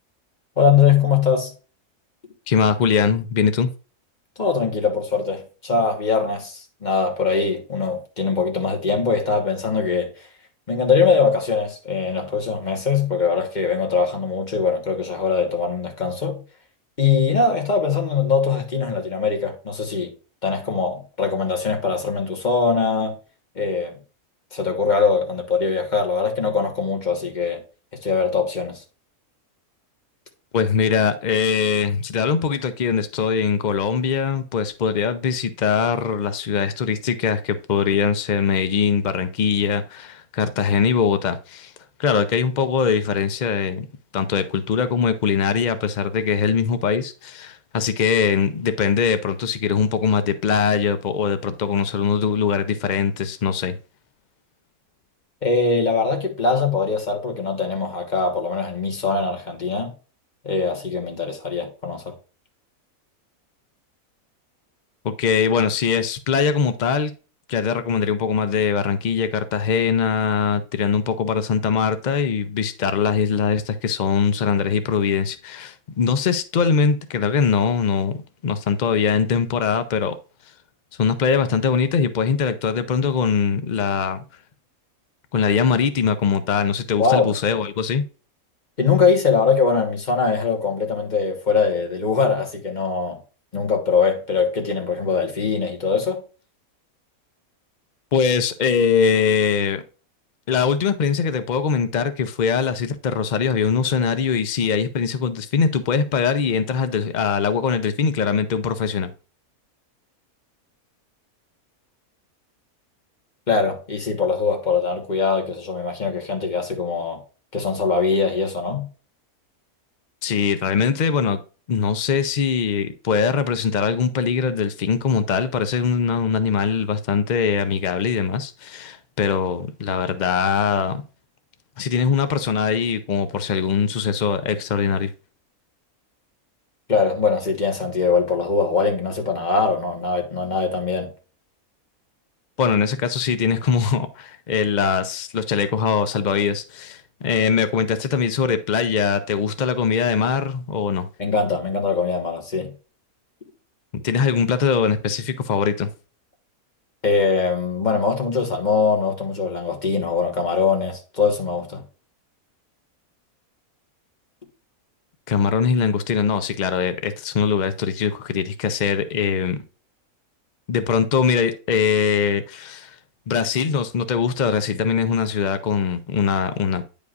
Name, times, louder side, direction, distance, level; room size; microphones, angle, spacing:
voice 1, 0.6-1.5 4.4-10.3 10.7-16.4 17.0-20.1 20.4-23.2 23.5-24.0 24.5-27.6 28.0-28.8 55.4-59.9 60.4-62.1 87.0-87.3 88.8-93.2 93.5-96.2 113.5-117.2 117.5-118.9 136.9-141.1 151.2-152.7 157.0-161.8, left 5 dB, 30° left, 1.4 m, -22 dB
voice 2, 2.5-3.7 30.5-41.7 42.0-43.9 44.1-53.8 65.0-67.1 67.5-78.2 78.4-80.1 81.0-84.2 85.3-88.0 98.1-99.8 100.5-109.1 120.2-121.4 121.7-131.0 131.8-135.1 142.6-151.1 154.0-155.9 165.3-169.6 170.7-173.0 173.3-176.9, left 6 dB, 80° left, 0.4 m, -21 dB
9.4 x 5.2 x 2.4 m
omnidirectional pair, 1.5 m